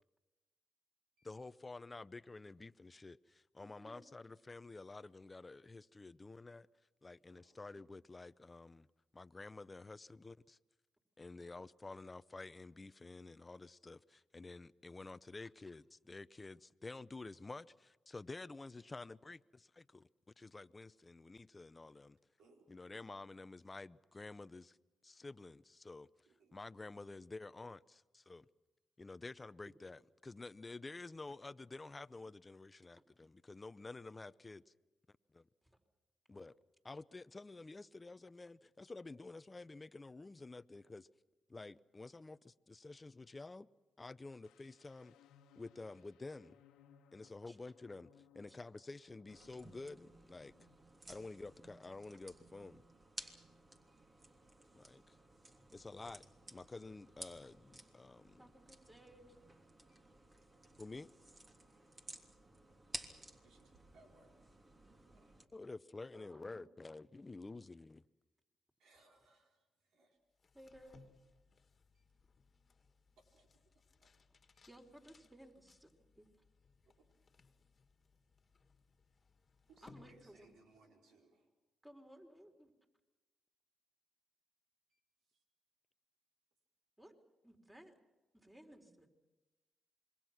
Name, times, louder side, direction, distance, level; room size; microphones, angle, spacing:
voice 1, 1.2-6.7 7.0-8.9 9.1-10.6 11.2-20.1 20.4-22.2 22.7-24.8 25.0-26.1 26.5-28.5 29.0-34.7 35.3-35.5 36.3-36.5 36.8-41.1 41.5-43.7 44.0-45.1 45.6-46.6 47.1-50.5 51.1-52.8 54.7-55.2 55.7-56.2 56.5-58.4 60.8-61.1 65.5-68.0, left 3 dB, 25° left, 0.7 m, -50 dB
voice 2, 3.6-4.1 33.0-33.1 35.6-35.8 47.5-47.6 48.5-48.6 58.4-59.4 66.1-66.6 69.2-69.3 70.5-71.0 74.7-76.3 79.8-80.5 81.8-82.7 87.0-87.2 87.4-87.9 88.3-89.1, equal, 15° right, 4.7 m, -59 dB
voice 3, 26.3-26.6 59.9-60.0 63.4-64.3 65.1-65.3 68.8-69.6 69.9-70.2 71.9-72.0 73.3-73.5 74.0-74.1 74.5-74.6 79.7-81.4, right 3 dB, 80° right, 4.8 m, -67 dB
sound 1, 44.4-50.1 50.4-50.8, left 9 dB, 85° left, 1.4 m, -67 dB
sound 2, 49.3-65.5, right 2 dB, 35° right, 3.2 m, -55 dB
sound 3, 70.3-80.9, left 4 dB, 45° left, 1.8 m, -67 dB
26.5 x 22.5 x 6.1 m
supercardioid pair, 55°, 0 cm